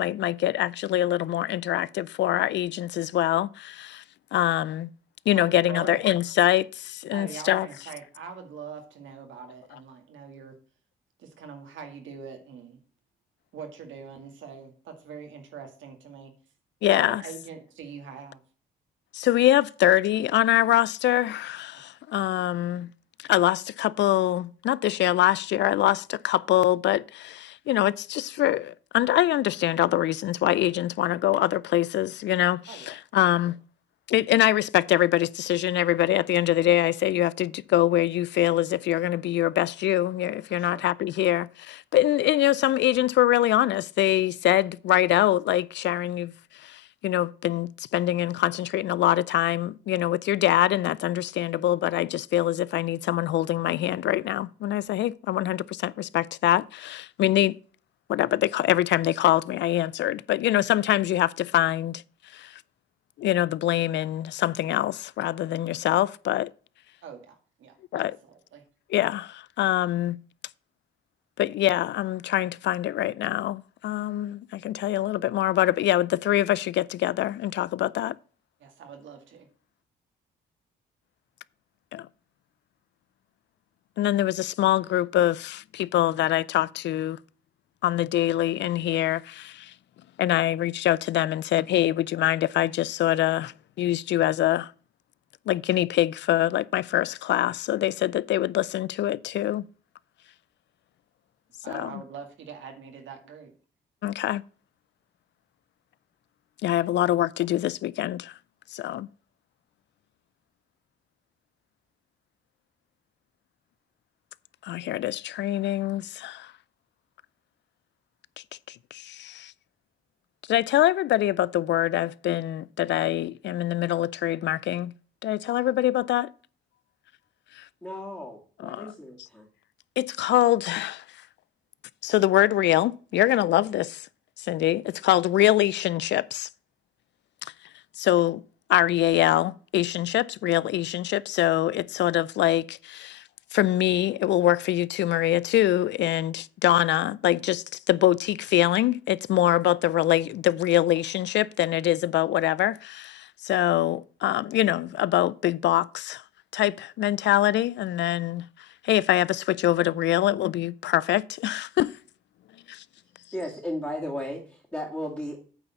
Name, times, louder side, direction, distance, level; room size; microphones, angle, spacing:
voice 1, 0.0-4.0 4.3-4.9 5.3-7.7 16.8-17.2 19.1-22.9 23.2-33.6 34.1-57.6 58.1-62.0 62.3-62.6 63.2-66.5 67.9-68.2 68.9-70.2 71.4-78.1 81.9-82.1 84.0-87.2 87.8-89.7 90.2-94.7 95.5-99.6 101.7-101.9 104.0-104.4 106.6-108.3 108.7-109.1 114.6-116.5 118.7-119.5 120.5-124.9 125.2-126.3 127.6-127.7 128.6-128.9 130.0-131.0 132.0-134.1 134.4-136.5 137.4-137.5 138.0-138.4 138.7-143.2 143.5-156.2 156.5-158.5 158.8-161.9 162.7-162.8, left 13 dB, 65° left, 0.4 m, -24 dB
voice 2, 5.3-6.0 7.1-10.5 11.2-12.8 13.5-16.3 16.9-18.4 21.8-21.9 32.7-33.0 33.4-33.5 40.6-40.9 67.0-68.6 78.6-79.5 101.6-103.5, right 6 dB, 75° right, 2.0 m, -43 dB
voice 3, 127.8-129.5 163.3-165.4, left 1 dB, 10° left, 2.1 m, -35 dB
8.8 x 4.0 x 7.0 m
cardioid pair, 90°, 20 cm